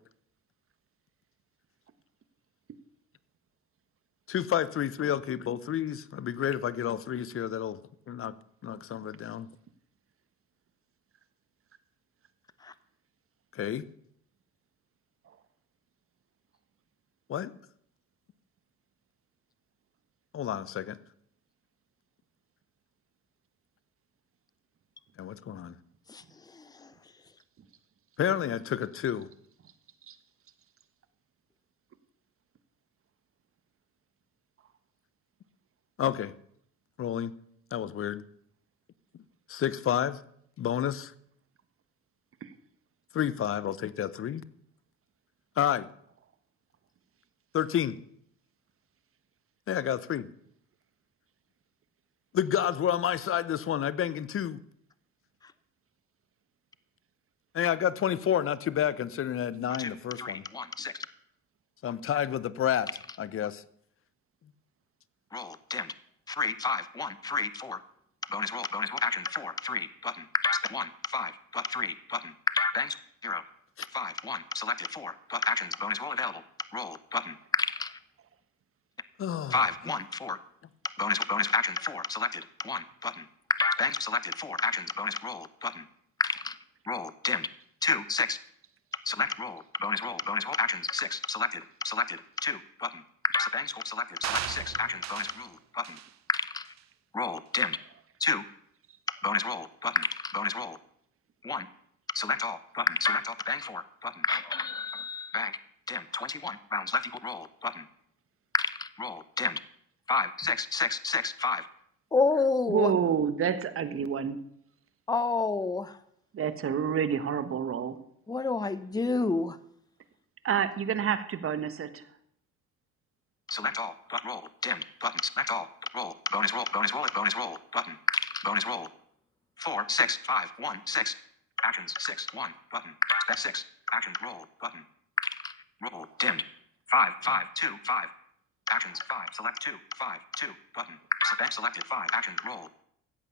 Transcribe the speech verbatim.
Two, five, three, three. I'll keep both threes. It'd be great if I get all threes here. That'll knock knock some of it down. Okay. What? Hold on a second. Yeah, what's going on? Apparently I took a two. Okay, rolling. That was weird. Six, five, bonus. Three, five, I'll take that three. All right. thirteen. Yeah, I got a three. The gods were on my side this one. I banked in two. Hey, I got twenty-four. Not too bad considering I had nine two, the first three, one. one six. So I'm tied with the brat, I guess. Roll dimmed. Three, five, one, three, four. Bonus roll, bonus roll, action, four, three, button. One, five, but three, button. Banks, zero. Five, one, selected, four, but actions, bonus roll available. Roll, button. Oh. Five, one, four. Bonus, bonus, action, four, selected, one, button. Banks, selected, four, actions, bonus roll, button. Roll, dimmed, two, six. Select roll, bonus roll, bonus roll, actions, six, selected, selected, two, button. Bank score selected, select six, actions, bonus roll, button. Roll, dimmed, two. Bonus roll, button, bonus roll. One, select all, button, select all, bank four, button. Bank, dim, twenty-one, rounds left equal, roll, button. Roll, dimmed, five, six, six, six, five. Oh, whoa, that's an ugly one. Oh. That's a really horrible roll. What do I do? Uh, you're going to have to bonus it. Select all, but roll, dimmed, button, select all, roll, bonus roll, bonus roll, bonus roll, button, bonus roll. Four, six, five, one, six, actions, six, one, button, that's six, actions, roll, button, roll, dimmed, five, five, two, five, actions, five, select two, five, two, button, select selected, five, actions, roll,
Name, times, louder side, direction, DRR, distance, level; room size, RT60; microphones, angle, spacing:
voice 1, 4.3-7.8 8.1-8.3 8.6-9.5 13.5-13.9 17.3-17.5 20.3-21.0 25.2-25.7 28.2-29.3 36.0-36.3 37.0-37.3 37.7-38.2 39.5-40.2 40.6-41.1 43.1-44.4 45.6-45.9 47.5-48.0 49.7-50.3 52.4-54.6 57.5-60.4 61.8-62.9 63.2-63.6 73.8-73.9 79.2-79.6, left 10 dB, 45° left, 19 dB, 0.8 m, -30 dB
voice 2, 26.5-26.9 59.7-60.9 65.3-65.9 66.3-67.8 68.3-73.0 73.2-73.4 73.9-76.4 76.7-78.0 79.5-80.4 81.0-85.9 86.2-86.6 86.9-87.5 87.8-88.4 89.1-96.0 96.3-96.7 97.1-97.8 98.2-98.4 99.2-100.8 101.4-101.7 102.1-105.6 105.9-107.9 108.5-109.6 110.1-111.7 112.1-112.9 115.1-115.8 118.3-119.6 123.5-125.7 125.9-128.9 129.6-131.1 131.6-134.8 135.2-135.6 135.8-136.4 136.9-138.1 138.7-142.8, left 4 dB, 10° left, 16 dB, 0.8 m, -30 dB
sound 1, 94.2-95.5 95.8-96.1 96.7-96.8, right 12 dB, 60° right, 1.0 m, -36 dB
voice 3, 112.7-114.4 116.3-118.0 120.4-122.0, right 8 dB, 45° right, 12 dB, 1.4 m, -28 dB
14.5 x 8.4 x 7.1 m, 0.69 s
supercardioid pair, 75°, 31 cm